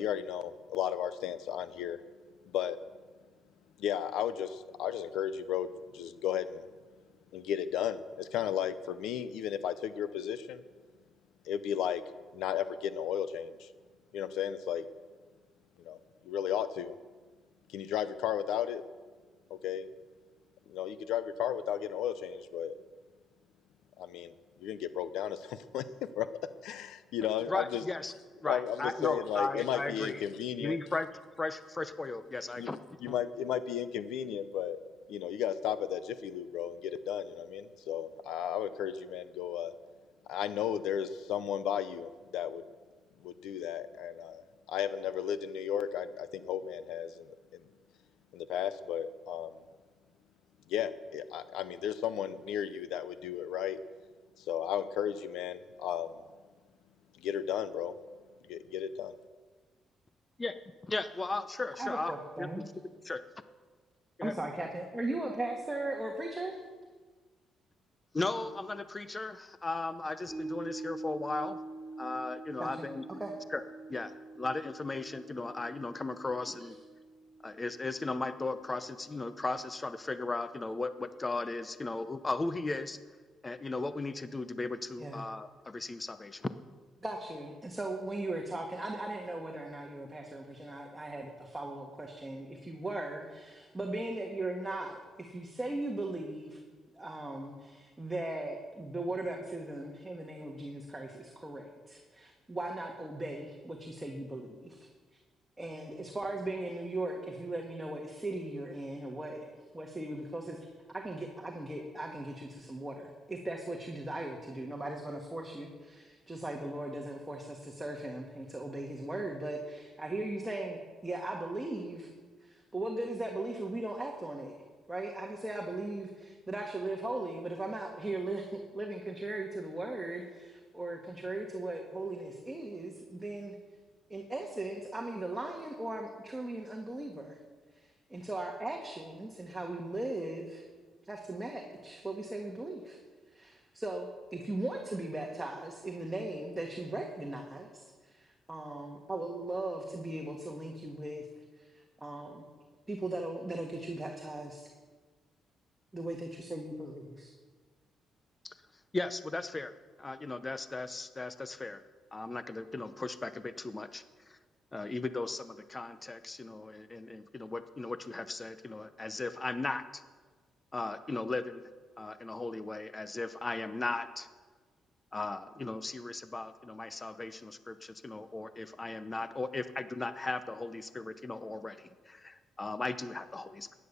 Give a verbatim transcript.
You already know a lot of our stance on here, but yeah, I would just, I would just encourage you, bro, just go ahead and, and get it done. It's kind of like, for me, even if I took your position, it would be like not ever getting an oil change. You know what I'm saying? It's like, you know, you really ought to. Can you drive your car without it? Okay. You know, you can drive your car without getting an oil change, but I mean, you're going to get broke down at some point, bro. You know, right, I'm just, yes, right. I'm just I, saying, no, like, I, it might I be agree. inconvenient. You need fresh, fresh, fresh oil. Yes, I agree. You, you might, it might be inconvenient, but, you know, you got to stop at that Jiffy Lube, bro, and get it done, you know what I mean? So I, I would encourage you, man, go, uh, I know there's someone by you that would, would do that, and uh, I haven't never lived in New York. I, I think Hope Man has in the, in, in the past, but, um, yeah, I, I mean, there's someone near you that would do it, right? So I would encourage you, man, um, get her done, bro. Get get it done. Yeah, yeah. Well, I'll, sure, sure, I'll, yeah, sure. I'm sorry, Captain. Are you a pastor or a preacher? No, I'm not a preacher. Um, I just been doing this here for a while. Uh, you know, gotcha. I've been. Okay. Sure. Yeah, a lot of information. You know, I you know come across and uh, it's, it's you know my thought process. You know, process trying to figure out you know what what God is. You know who, uh, who He is. And, you know, what we need to do to be able to yeah. uh, receive salvation. Got you. And so when you were talking, I, I didn't know whether or not you were a pastor or preacher. I, I had a follow-up question if you were. But being that you're not, if you say you believe um, that the water baptism in the name of Jesus Christ is correct, why not obey what you say you believe? And as far as being in New York, if you let me know what city you're in or what what city would be closest, I can get I can get I can get you to some water if that's what you desire to do. Nobody's going to force you, just like the Lord doesn't force us to serve Him and to obey His word. But I hear you saying, yeah, I believe, but what good is that belief if we don't act on it, right? I can say I believe that I should live holy, but if I'm out here li- living contrary to the word or contrary to what holiness is, then in essence, I'm either lying or I'm truly an unbeliever. And so our actions and how we live have to match what we say we believe. So if you want to be baptized in the name that you recognize, um, I would love to be able to link you with um, people that'll that'll get you baptized the way that you say you believe. Yes, well, that's fair. Uh, you know, that's that's that's that's fair. I'm not going to you know push back a bit too much. Uh, even though some of the context, you know, and, and you know what you know what you have said, you know, as if I'm not, uh, you know, living uh, in a holy way, as if I am not, uh, you know, serious about you know my salvational scriptures, you know, or if I am not, or if I do not have the Holy Spirit, you know, already. Um, I do have the Holy Spirit.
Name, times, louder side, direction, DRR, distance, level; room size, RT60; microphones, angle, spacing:
voice 1, 0.0-2.0 2.5-2.8 3.8-5.7 5.9-6.6 7.3-10.6 11.4-12.0 12.3-13.7 14.1-14.8 15.8-16.0 16.2-16.9 17.7-18.8 19.5-19.9 20.7-22.8 24.0-24.3 24.6-25.9 26.2-26.3 26.6-27.8 28.4-30.8 32.6-32.7 33.0-34.8 35.1-39.7 40.3-42.6 43.2-44.4 44.7-47.6 48.3-49.6 50.7-53.8 54.4-56.2 57.2-57.9 58.5-59.1, left 9 dB, 90° left, 14 dB, 0.6 m, -34 dB
voice 2, 27.5-28.1 28.4-30.2 30.6-31.1 31.4-33.2 60.4-62.5 63.0-63.2 64.2-64.4 68.1-71.6 72.0-73.2 73.5-73.6 73.9-76.8 77.4-83.0 83.4-86.5 158.4-158.6 158.9-159.7 160.0-161.8 162.1-164.4 164.7-170.0 170.7-171.7 172.0-174.3 175.1-183.7, left 3 dB, 25° left, 12 dB, 0.7 m, -37 dB
voice 3, 61.8-62.6 64.2-66.6 72.6-72.9 73.2-73.3 85.0-85.2 87.0-96.6 96.9-104.9 105.6-110.6 110.9-122.1 122.4-124.5 124.9-133.6 134.1-137.4 137.8-140.6 141.0-143.0 143.3-151.3 151.6-152.5 152.9-154.7 155.9-157.3, right 2 dB, 15° right, 1 dB, 1.8 m, -38 dB
sound 1, 70.3-80.6 81.0-81.1, right 3 dB, 55° left, 4.4 m, -46 dB
15.0 x 10.0 x 6.9 m, 1.4 s
cardioid pair, 90°, 0 cm